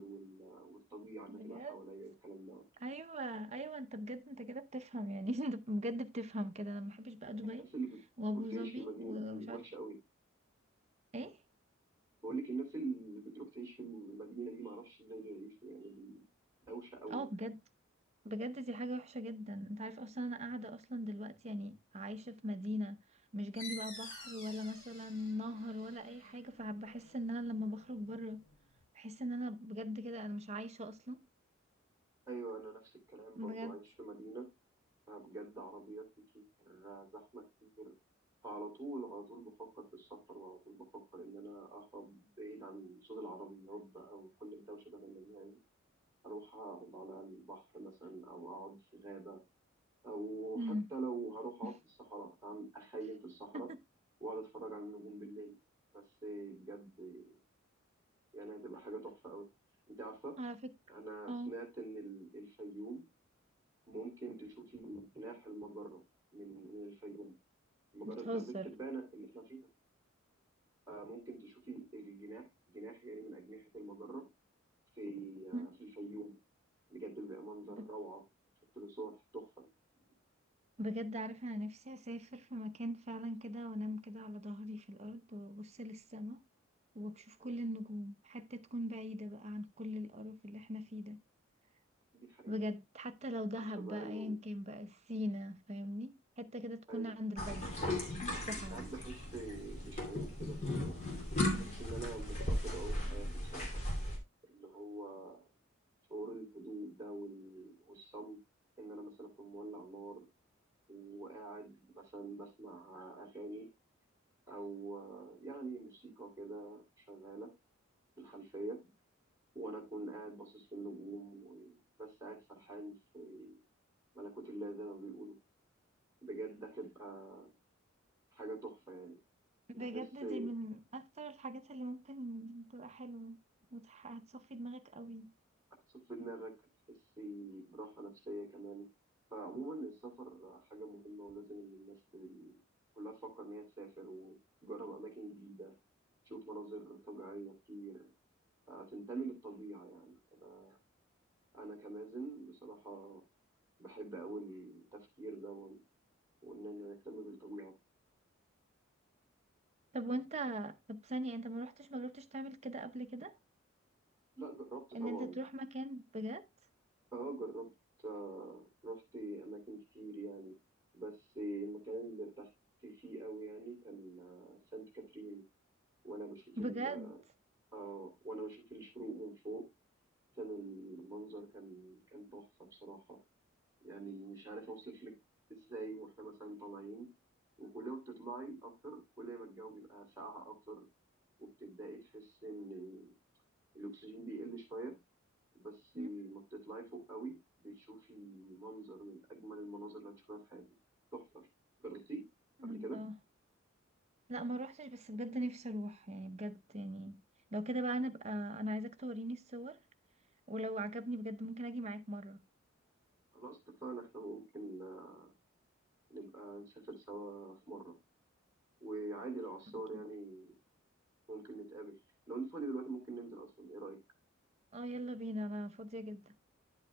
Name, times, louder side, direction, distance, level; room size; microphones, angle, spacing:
voice 1, 0.0-2.6 7.4-8.0 8.3-10.0 12.2-16.2 16.6-17.2 32.3-34.5 35.1-36.1 36.3-37.9 38.4-45.6 46.2-49.4 50.0-51.7 52.1-53.7 54.2-55.6 55.9-57.4 58.3-59.5 59.9-60.4 60.9-63.0 63.9-66.0 66.3-67.3 67.9-69.7 70.9-74.3 75.0-76.4 76.9-78.2 78.7-79.7 87.4-87.5 92.1-92.6 93.6-94.4 96.9-97.1 98.7-100.9 101.4-103.8 104.4-105.5 106.1-108.4 108.8-110.2 110.9-113.7 114.5-117.6 118.2-118.9 119.5-123.6 124.1-125.4 126.2-127.5 128.3-129.2 129.7-130.5 136.1-136.5 136.9-138.9 139.3-142.6 143.0-145.7 146.2-148.1 148.7-150.8 151.5-153.2 153.8-155.8 156.4-157.7 164.4-165.4 167.1-167.7 168.0-170.5 170.9-172.5 172.8-175.4 176.0-177.2 177.7-179.7 180.3-183.2 183.8-185.2 185.5-187.1 187.6-190.8 191.4-193.1 193.7-195.0 195.5-200.7 201.1-201.5 201.8-202.2 202.6-203.0 213.3-215.3 216.1-217.9 218.8-220.5 221.3-222.0 222.3-224.0, right 2 dB, 15° right, 3.1 m, -46 dB
voice 2, 1.3-1.8 2.8-7.7 8.2-9.6 11.1-11.4 17.1-17.6 18.2-23.0 23.3-28.4 28.9-31.2 33.3-33.7 50.5-50.9 53.5-53.8 60.4-60.6 61.3-61.5 68.1-68.7 75.5-75.7 77.8-77.9 80.8-86.4 86.9-91.2 92.5-97.8 98.3-98.9 129.7-133.4 133.7-135.3 159.9-163.3 164.9-166.4 176.6-177.1 196.0-196.1 202.6-203.1 204.3-207.2 207.5-209.8 210.5-212.4 224.7-226.3, equal, 30° right, 0.7 m, -41 dB
sound 1, 23.5-28.8, left 3 dB, 70° left, 3.0 m, -52 dB
sound 2, 97.4-104.2, left 1 dB, 35° left, 2.7 m, -37 dB
11.0 x 8.0 x 2.2 m
head